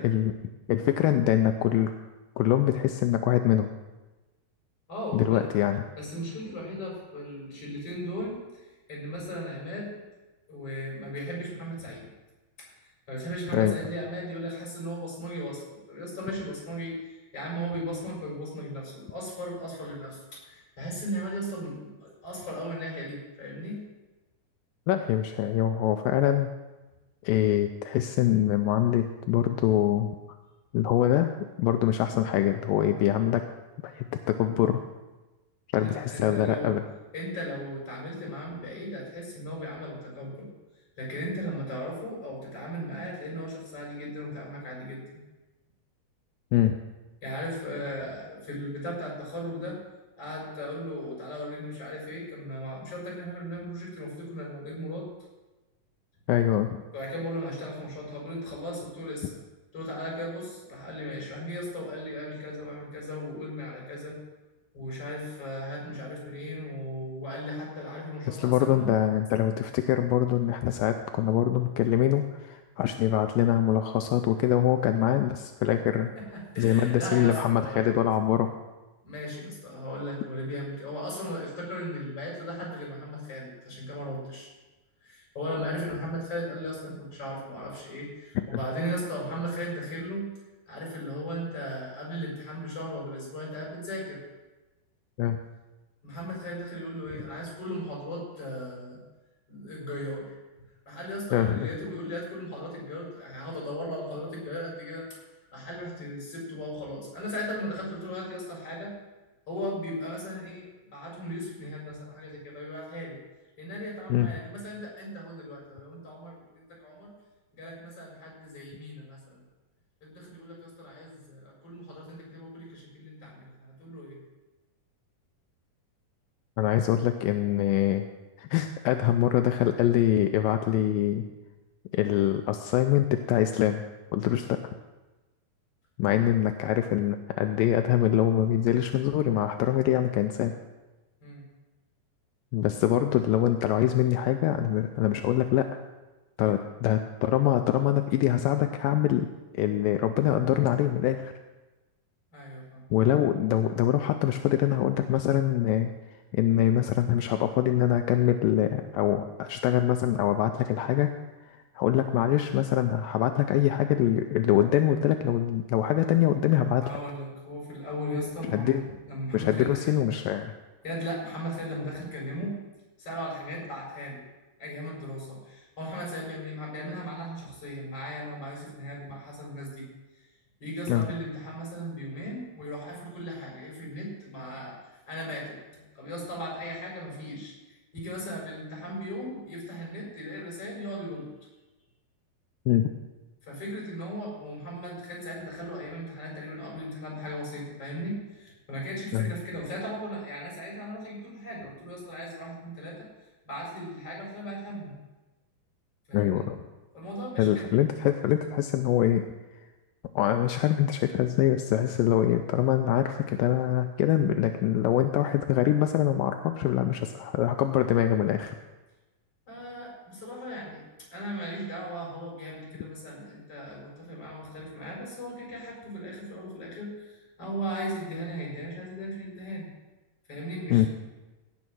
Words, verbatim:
ال- الفكرة انت انك كل كلهم بتحس انك واحد منهم اه والله. دلوقتي يعني. بس مشكلتي الوحيدة في الشلتين دول إن مثلا عماد وما بيحبش محمد سعيد. ما بتحبش محمد سعيد ليه ايوه. يا عماد؟ يقول لك حاسس ان هو بصمجي اصلا. طب يا اسطى ماشي بصمجي، يا عم هو بيبصمج فبيبصمج لنفسه، اصفر اصفر لنفسه. بحس ان عماد يا اسطى م- اصفر قوي من الناحيه دي، فاهمني؟ لا هي مش هي، هو هو فعلا إيه، تحس ان معاملة برضو اللي هو ده برضو مش احسن حاجة، اللي هو ايه بيعاملك بحتة تكبر. مش عارف انت بتحسها انت ولا لا لو بقى. انت لو اتعاملت معاه من بعيد هتحس ان هو بيعاملك بتكبر، لكن انت لما تعرفه او تتعامل معاه هتلاقي ان هو شخص عادي جدا وبيتعامل معاك عادي جدا. امم. يعني عارف آه، في البتاع بتاع التخرج ده، قعد اقول له تعالى وريني مش عارف ايه، كنا مع... مش قلت لك ان احنا كنا بنعمل بروجكت المفروض يكون عن وليد مراد. ايوه. وبعد كده بقول له انا هشتغل في مشروع التخرج، بيقول لي انت خلصت؟ قلت له لسه. قلت له تعالى كده بص، راح قال لي ماشي، راح جه يا اسطى وقال لي اعمل كذا واعمل كذا وارمي على كذا ومش عارف آه، هات مش عارف منين، وقال لي حتى عارف المشروع بس بتاع برضه انت السمنه. انت لو تفتكر برضه ان احنا ساعات كنا برضه مكلمينه عشان يبعت لنا ملخصات وكده، وهو كان معانا بس في الاخر زي ما ادى راح سين يا لمحمد اسطى، خالد ولا عبره. ماشي يا اسطى هقول لك هو ليه بيعمل كده. هو اصلا افتكر ان اللي بعت له ده حد غير محمد خالد، عشان كده ما ردش. هو لما عرف ان محمد خالد قال لي يا اسطى انا ما كنتش اعرف ما اعرفش ايه. وبعدين يا اسطى محمد خالد داخل له، عارف اللي هو انت قبل الامتحان بشهر ولا باسبوع انت قاعد بتذاكر، اه. محمد خالد داخل يقول له ايه، انا عايز كل محاضرات آه، الجيار. راح قال لي يا اسطى اه. لقيته بيقول لي هات كل محاضرات الجيار، يعني هقعد ادور له على محاضرات الجيار قد كده. راح قال لي رحت سبته بقى وخلاص. انا ساعتها لما دخلت قلت له هات يا اسطى الحاجه. هو بيبقى مثلا ايه بعتهم ليوسف نهاد مثلا او حاجه زي كده بيبعتها لي، لان انا ليا تعامل معاه. مم. يعني مثلا انت انت اهو دلوقتي لو انت عمر، انت كعمر جالك مثلا حد زي مينا مثلا، الداخل يقول لك يا اسطى انا عايز كل المحاضرات اللي انت كاتبها وكل الكشاكيل اللي انت عاملها، هتقول له ايه؟ انا عايز اقول لك ان ادهم مره دخل قال لي ابعت لي الاساينمنت بتاع اسلام، قلت له لا، مع ان انك عارف ان قد ايه ادهم اللي هو ما بينزلش من زوري مع احترامي ليه يعني كانسان. امم. بس برضه لو انت لو عايز مني حاجه انا انا مش هقول لك لا. ط- ده طالما طالما انا بايدي هساعدك هعمل اللي ربنا يقدرنا عليه من الاخر. ايوه فاهم. ولو لو لو لو حتى مش فاضي انا هقول لك مثلا آه، ان مثلا أنا مش هبقى فاضي ان انا اكمل آه، او اشتغل مثلا او ابعت لك الحاجه. هقول لك معلش مثلا هبعت لك اي حاجه اللي اللي قدامي، قلت لك لو لو حاجه تانية قدامي هبعت لك. هقول لك هو في الاول يا اسطى مش هدي محمد لما مش محمد هديله خالد السين ومش. ياد لا، محمد خالد لما دخل كلمه سأله على حاجات بعتها له ايام الدراسه. هو محمد سعيد بيعمل ايه؟ مع- بيعملها معانا احنا شخصيا، معايا انا ومع يوسف نهاد ومع حسن والناس دي. بيجي يا اسطى قبل آه. الامتحان مثلا بيومين ويروح قافل كل حاجه، يقفل النت مع انا ماتت. طب يا اسطى ابعت اي حاجه مفيش. يجي مثلا قبل الامتحان بيوم يفتح النت يلاقي الرسائل يقعد يرد. مم. ففكره ان هو ومحمد خالد ساعتها دخله ايام امتحانات تقريبا او قبل الامتحانات بحاجه بسيطه، فاهمني؟ فما كانتش الفكره في كده. وساعتها برضه أنا- يعني انا ساعتها انا رحت جبت له الحاجه، قلت له يا اسطى انا عايز واحد اتنين تلاته، بعت لي الحاجه، رحت انا بعتها لهم، فاهمني؟ ايوه. فالموضوع مبقاش حلو. اللي انت تحس اللي انت تحس ان هو ايه، وانا مش عارف انت شايفها ازاي، بس بحس اللي هو ايه طالما انا عارفك كده انا كده، لكن لو انت واحد غريب مثلا وما اعرفكش لا مش هس- هكبر دماغي من الاخر. آه بصراحه يعني انا ماليش دعوه هو بيعمل كده مثلا انت متفق معاه ومختلف معاه، بس هو كده كده حاجته في الاخر، في الاول وفي الاخر هو عايز يديهاني هيديهاني، مش عايز يديهاني مش هيديهاني، فاهمني؟ مش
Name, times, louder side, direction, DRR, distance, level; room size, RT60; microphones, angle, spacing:
voice 1, 0.0-0.4 0.7-1.9 2.4-3.7 5.1-5.8 13.5-13.8 24.9-26.5 27.2-30.1 30.7-31.3 31.6-33.4 33.8-34.8 35.7-36.8 46.5-46.8 56.3-56.8 68.3-76.1 76.6-78.5 95.2-95.4 101.3-101.7 114.1-114.3 126.6-128.0 128.4-131.2 131.9-133.8 134.1-134.6 136.0-140.5 142.5-145.7 146.4-149.3 149.5-151.3 152.9-155.9 156.3-161.1 161.5-166.9 168.5-168.8 169.3-170.5 180.9-181.1 192.7-192.9 199.1-199.3 206.1-206.6 207.4-209.2 210.2-218.6 230.7-230.9, left 12 dB, 85° left, 7 dB, 2.3 m, -24 dB
voice 2, 4.9-5.5 6.0-9.9 10.5-12.1 12.8-23.8 35.7-36.7 37.1-40.5 41.0-45.2 47.2-49.8 50.2-55.1 56.9-59.3 59.7-64.2 64.7-68.9 76.3-77.9 79.0-84.5 85.0-90.3 90.7-94.2 96.0-99.0 99.5-100.4 100.9-105.1 105.5-108.9 109.5-113.2 113.6-117.1 117.5-119.4 120.0-124.2 141.2-141.4 152.3-153.0 166.8-170.0 170.8-172.5 173.0-174.2 174.6-179.9 180.6-184.7 185.1-191.3 193.4-203.1 203.5-205.0 206.1-206.4 206.9-207.7 219.5-220.8 221.1-229.7 230.3-230.9, equal, 40° left, -3 dB, 5.7 m, -37 dB
17.0 x 6.4 x 6.1 m, 1.1 s
omnidirectional pair, 4.0 m